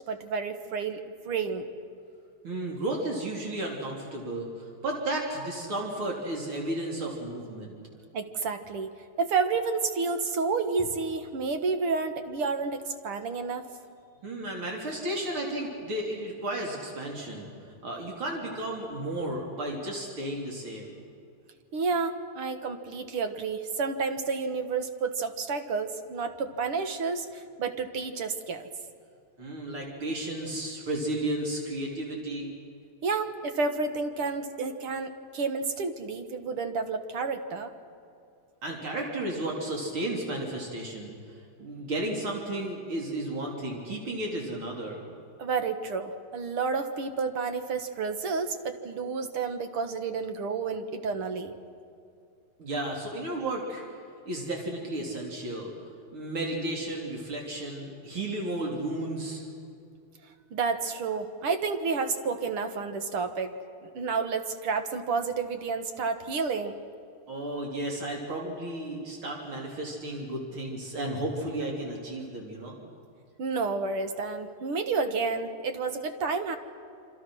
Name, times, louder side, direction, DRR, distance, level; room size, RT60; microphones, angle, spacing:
voice 1, 0.1-1.7 8.1-8.9 9.2-13.7 21.7-28.7 33.0-37.7 45.4-51.5 60.5-63.5 63.8-66.8 73.4-76.6, right 4 dB, 90° right, 8 dB, 2.4 m, -30 dB
voice 2, 2.4-7.7 14.2-17.5 17.8-20.9 29.4-32.5 38.6-45.0 52.6-53.8 54.3-55.8 56.1-59.4 67.3-72.7, right 1 dB, 75° right, -1 dB, 3.9 m, -33 dB
27.5 x 25.5 x 6.3 m, 2.5 s
omnidirectional pair, 2.4 m